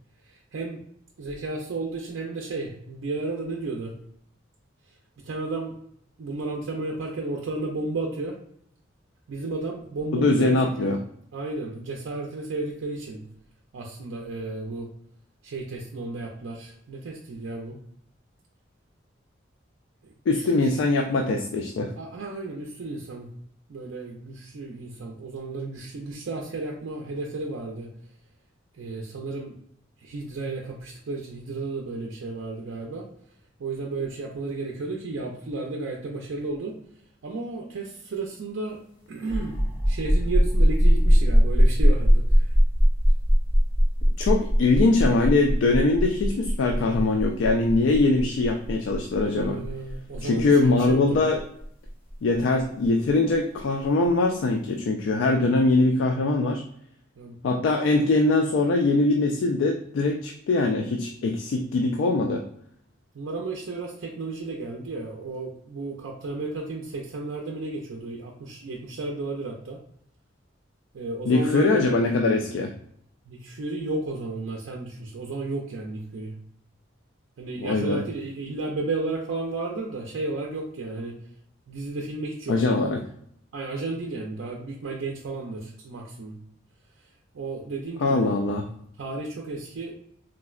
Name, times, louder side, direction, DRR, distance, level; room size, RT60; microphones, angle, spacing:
voice 1, 0.2-0.8 1.2-3.9 5.2-5.7 6.2-8.4 9.3-10.9 11.3-13.2 13.7-14.9 15.4-17.8 20.0-20.8 22.0-23.3 23.7-27.9 28.7-29.5 30.0-33.1 33.6-36.8 37.2-38.8 39.1-39.6 39.9-42.6 49.3-51.2 57.2-57.4 63.1-69.8 70.9-71.9 73.3-76.3 77.4-81.1 81.7-82.6 83.5-86.4 87.0-87.1 87.3-88.3 89.0-89.9, right 3 dB, 80° right, 0 dB, 0.4 m, -33 dB
voice 2, 10.2-11.0 20.3-21.9 44.2-49.6 50.2-51.4 52.2-56.6 57.4-62.4 71.3-72.7 77.6-78.0 82.5-83.0 88.0-88.7, left 3 dB, 75° left, 4 dB, 0.3 m, -22 dB
sound 1, 39.2-52.6, equal, 10° left, 0.8 m, -21 dB
3.6 x 2.1 x 2.3 m, 0.70 s
head